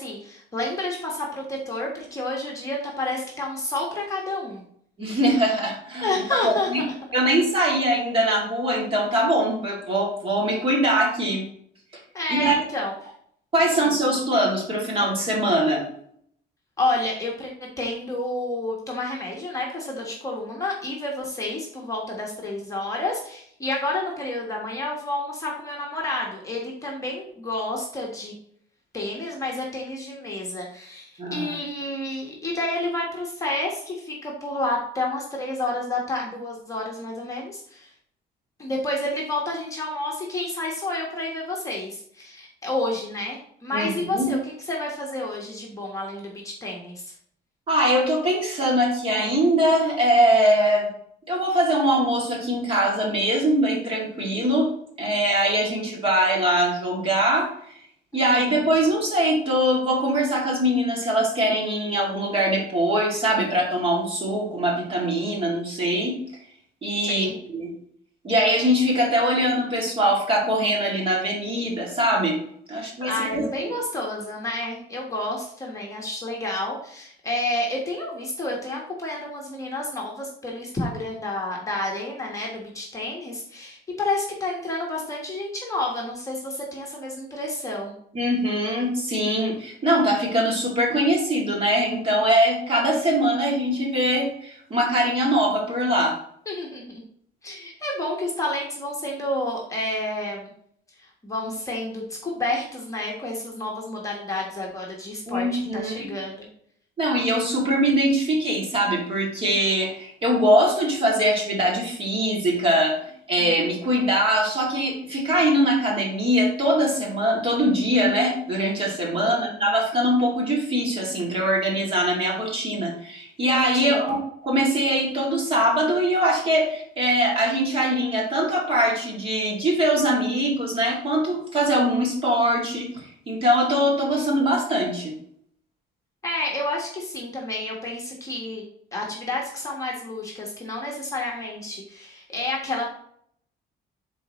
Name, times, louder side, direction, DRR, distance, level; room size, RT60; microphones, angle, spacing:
voice 1, 0.0-4.6 6.0-6.7 10.4-10.6 12.1-12.9 13.7-13.9 16.8-28.3 28.9-37.9 38.6-44.4 44.6-47.1 58.1-58.6 67.1-67.4 73.0-87.9 96.5-97.0 97.4-100.5 101.2-106.5 113.4-113.6 119.1-119.6 123.7-124.0 136.2-138.6 138.9-142.9, left 2 dB, 20° left, -2 dB, 1.3 m, -30 dB
voice 2, 5.0-6.1 6.4-6.8 7.1-11.4 12.3-12.5 13.5-15.8 31.2-31.5 43.7-44.3 47.7-50.9 51.3-54.7 55.0-57.5 58.1-66.2 66.8-67.7 68.2-72.4 72.7-73.7 88.1-96.2 105.3-106.1 107.0-113.0 113.3-124.2 124.4-135.1, equal, 30° right, -1 dB, 2.3 m, -22 dB
10.5 x 4.2 x 3.0 m, 0.66 s
cardioid pair, 165°, 18 cm